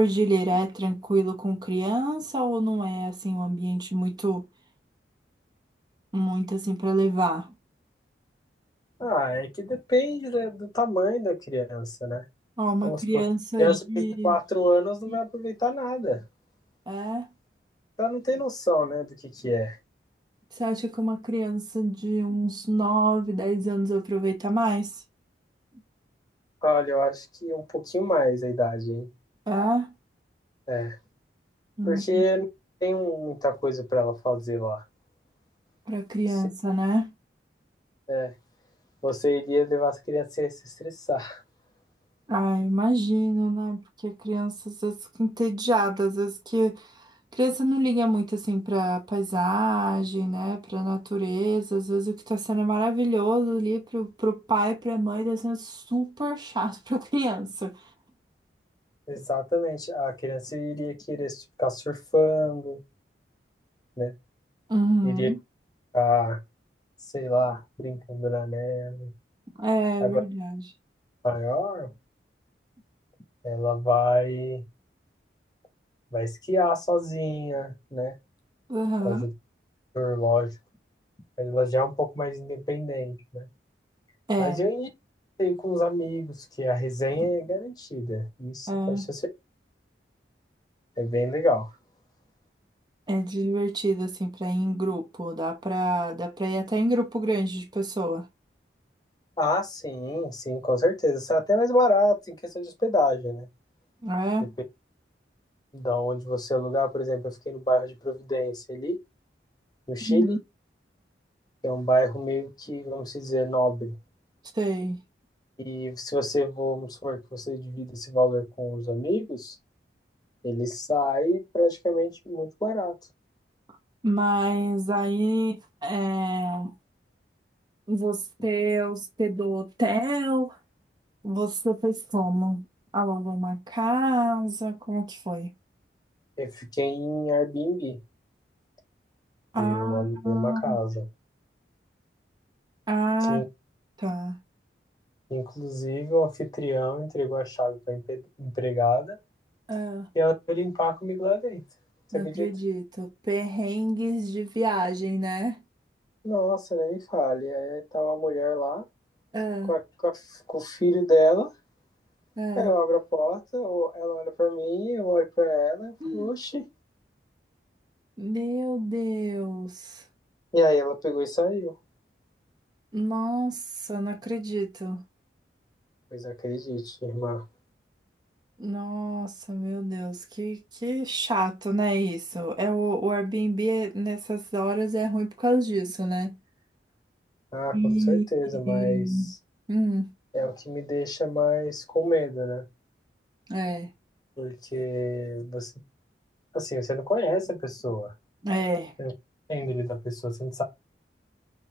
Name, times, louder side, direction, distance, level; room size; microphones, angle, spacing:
voice 1, 0.0-4.4 6.1-7.5 12.6-14.4 15.1-15.2 16.9-17.3 20.6-25.0 29.5-29.9 31.8-32.2 35.9-37.1 42.3-47.1 47.3-57.7 64.7-65.4 69.6-70.6 78.7-79.3 84.3-84.6 88.7-89.1 93.1-98.2 104.0-104.5 110.0-110.4 114.5-115.0 124.0-126.7 127.9-130.6 131.2-132.6 132.9-135.5 139.5-140.8 142.9-143.5 144.0-144.4 149.7-150.1 152.1-155.6 159.3-159.7 162.4-162.7 166.0-166.3 168.2-170.0 172.9-175.0 178.6-186.3 187.7-188.3 188.7-189.3 189.7-190.1 193.5-193.9 198.4-198.9, right 1 dB, 25° right, 0.7 m, -27 dB
voice 2, 9.0-12.2 12.8-13.2 13.6-13.8 14.2-16.2 18.0-19.8 26.6-29.1 30.7-31.0 31.9-32.5 32.8-34.8 38.1-38.3 39.0-41.4 59.1-62.8 64.0-64.1 65.0-65.3 65.9-66.4 67.1-69.1 70.0-70.2 71.2-71.9 73.4-74.6 76.1-78.1 79.0-79.3 79.9-80.5 81.4-83.5 84.4-84.9 85.4-89.2 91.0-91.7 99.4-103.5 104.4-104.5 105.7-109.0 109.9-110.4 111.6-113.9 115.6-119.5 120.4-122.9 136.4-138.0 139.6-141.0 143.3-143.4 145.3-149.2 150.1-151.6 152.1-152.5 156.2-158.8 159.7-161.5 162.5-166.7 170.5-171.7 176.1-177.4 187.5-189.1 190.3-192.6 194.4-195.7 196.5-198.1 199.0-199.1 199.5-200.6, left 1 dB, 20° left, 1.0 m, -26 dB
5.9 x 2.8 x 2.9 m
head